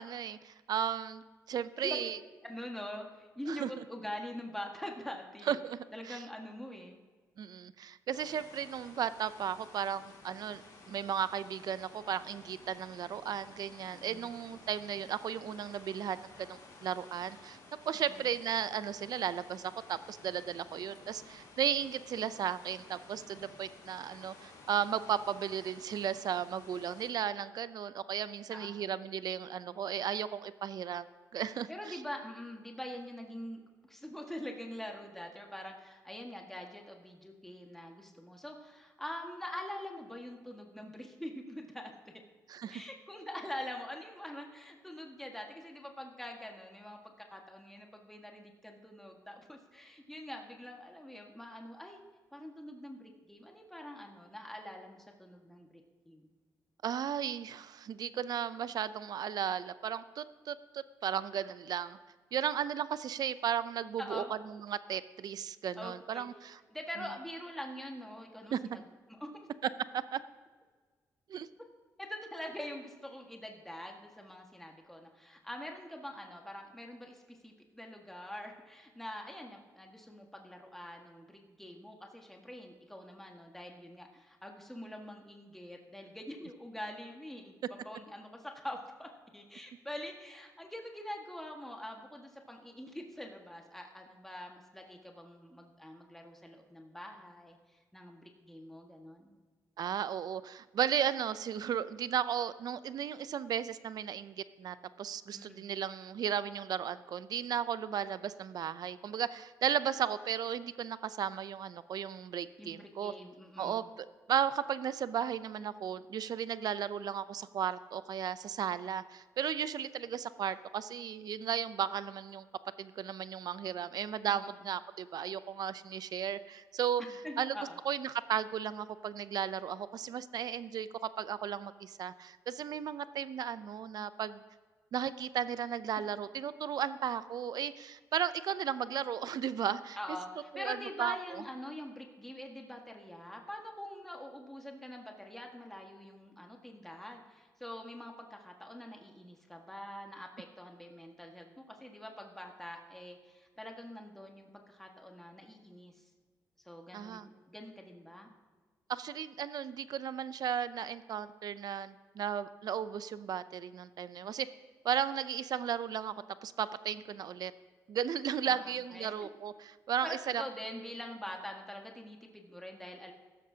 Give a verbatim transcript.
Ano, eh, um, Lak siyempre ano 'no, yun yung ut ugali nung bata dati, talagang ano mo, eh. Mm. Kasi siyempre nung bata pa ako parang ano, may mga kaibigan ako parang inggitan ng laruan, ganyan. Eh, nung time na yun ako yung unang nabilhan ng gano'ng laruan. Tapos siyempre na ano sila, lalabas ako tapos dala-dala ko yun. Ta's naiinggit sila sa'kin tapos to the point na ano, ah, magpapabili rin sila sa magulang nila ng gano'n o kaya minsan Oo. hihiramin nila yung ano ko, eh, ayaw kong ipahiram. Pero 'di ba mm, 'di ba 'yan yung naging gusto mo talagang laro dati or parang ayan nga gadget o video game na gusto mo. So, um, naalala mo ba yung tunog ng briefing mo dati? Kung naalala mo, ano yung parang tunog niya dati? Kasi 'di ba pagka gano'n may mga pagkakataon ngayon na 'pag may narinig kang tunog tapos yun nga biglang alam mo yun, maano, "Ay parang tunog ng brick game." Ano yung parang ano, naaalala mo sa tunog ng brick game? Ay, hindi ko na masyadong maalala. Parang tut tut tut, parang gano'n lang. Yun ang ano lang kasi siya, eh, parang nagbubuo ka Oo. ng mga Tetris, gano'n. Parang Okey. Hindi, pero hmm. biro lang yun 'no, ikaw naman sinagot mo. Ito talaga yung gusto kong idagdag dun sa mga sinabi ko 'no. Ah, meron ka bang ano, parang meron bang specific na lugar na ayan, na na gusto mong paglaruan nung brick game mo? Kasi siyempre ikaw naman 'no, dahil yun nga, ah, gusto mo lang mang-inggit dahil ganyan yung ugali mo, eh, papang-ano ka sa kapwa, eh. Bale, ang gano'ng ginagawa mo, ah, bukod dun sa pang-iinggit sa labas, ah, ano ba, mas lagi ka bang mag ah, maglaro sa loob ng bahay ng brick game mo, gano'n? Ah, oo. Bale ano, siguro hindi na ako nung ano yung isang beses na may nainggit na tapos gusto din Mm. nilang hiramin yung laruan ko, hindi na ako lumalabas ng bahay. Kumbaga lalabas ako pero hindi ko na kasama yung ano ko, yung break Yung game brick ko. game, Oo, mm. pe pa kapag nasa bahay naman ako, usually naglalaro lang ako sa kwarto o kaya sa sala. Pero usually talaga sa kwarto kasi yun nga yung baka naman yung kapatid ko naman yung manghiram, eh, madamot Oo. nga ako, 'di ba? Ayoko nga shine-share. So, ano gusto Oo. ko yung nakatago lang ako 'pag naglalaro ako kasi mas na-e-enjoy ko kapag ako lang mag-isa. Kasi may mga time na ano, na 'pag nakikita nila naglalaro tinuturuan pa ako, eh, parang ikaw na lang maglaro, 'di ba? Oo. Kasi Pero tuturuan 'di mo ba pa yung ako. ano, yung brick game, eh, 'di baterya? Paano kung nauubusan ka ng baterya at malayo yung ano, tindahan? So, may mga pagkakataon na naiinis ka ba, naapektuhan ba yung mental health mo? Kasi 'di ba 'pag bata, eh, talagang nandun yung pagkakataon na naiinis. So, ganun din Aha. ganun ka din ba? Actually ano, hindi ko naman siya na-encounter na na naubos yung battery nung time na yun. Kasi parang nag-iisang laro lang ako tapos papatayin ko na ulit. Gano'n lang Ah, lagi yung okey. laro ko. Parang Pero isa lang ikaw din bilang bata 'no, talaga tinitipid mo rin dahil al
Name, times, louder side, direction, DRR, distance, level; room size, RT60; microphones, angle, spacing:
voice 1, 0.0-2.2 3.5-3.7 5.5-6.2 7.4-10.6 10.9-17.6 17.9-31.1 31.3-32.0 42.5-42.8 56.8-62.0 62.3-66.6 68.5-68.6 69.9-70.2 71.3-71.5 99.8-113.1 113.6-122.4 122.8-127.0 127.4-127.5 127.8-130.9 131.2-134.4 134.9-140.0 140.5-141.4 156.9-157.3 158.9-164.5 164.8-166.1 166.4-167.5 167.9-170.4, right 9 dB, 65° right, 15 dB, 0.5 m, -35 dB
voice 2, 2.4-5.6 5.9-7.0 13.9-14.4 17.9-18.2 28.5-28.8 31.7-41.9 42.7-52.0 52.3-56.3 64.0-64.3 65.8-66.3 66.7-68.8 69.1-69.5 72.0-99.3 105.3-105.6 112.6-113.9 124.3-124.6 127.0-127.8 140.0-156.0 156.6-158.3 168.4-169.3 170.0-173.1, left 1 dB, 5° left, 1 dB, 1.6 m, -45 dB
sound 1, 8.1-27.1, left 3 dB, 65° left, 3.8 m, -55 dB
15.5 x 12.5 x 2.8 m, 1.4 s
supercardioid pair, 60°, 7 cm